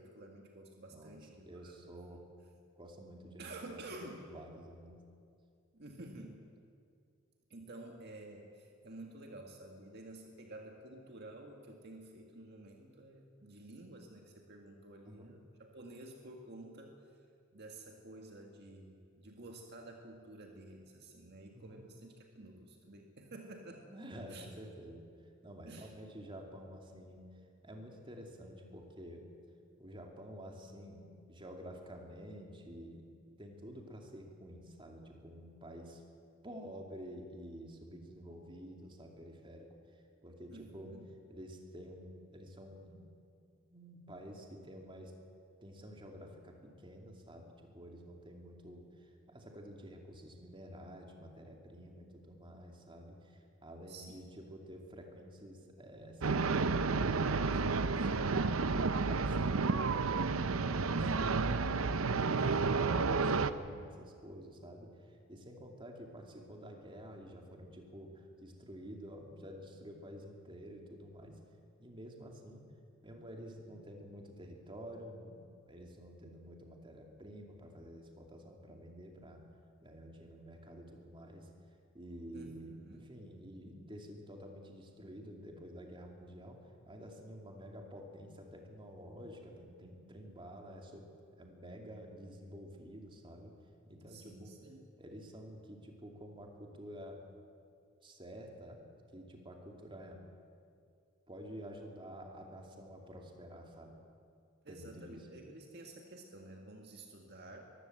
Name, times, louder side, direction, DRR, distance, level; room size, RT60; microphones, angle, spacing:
voice 1, 0.0-1.7 3.4-4.2 5.7-6.4 7.5-16.9 17.5-23.9 24.3-24.5 25.7-25.9 40.5-41.0 53.9-54.2 62.4-62.9 82.3-83.0 94.1-94.8 104.6-107.6, right 2 dB, 55° right, 2 dB, 1.8 m, -51 dB
voice 2, 0.9-2.2 2.8-3.8 4.3-5.0 15.0-15.3 21.5-21.9 23.9-25.0 25.4-27.3 27.6-29.3 29.8-33.0 33.4-36.0 36.4-39.7 40.2-41.0 41.3-43.1 43.7-45.1 45.6-58.6 59.0-60.2 60.6-71.4 71.8-72.6 73.0-79.4 79.8-81.5 81.9-86.6 86.9-93.5 93.9-94.6 95.0-97.2 98.0-98.8 99.1-100.3 101.3-104.0 104.7-105.3, equal, 25° right, 1 dB, 2.6 m, -50 dB
sound 1, 56.2-63.5, right 4 dB, 80° right, 0.8 m, -31 dB
22.5 x 15.5 x 7.8 m, 2.3 s
head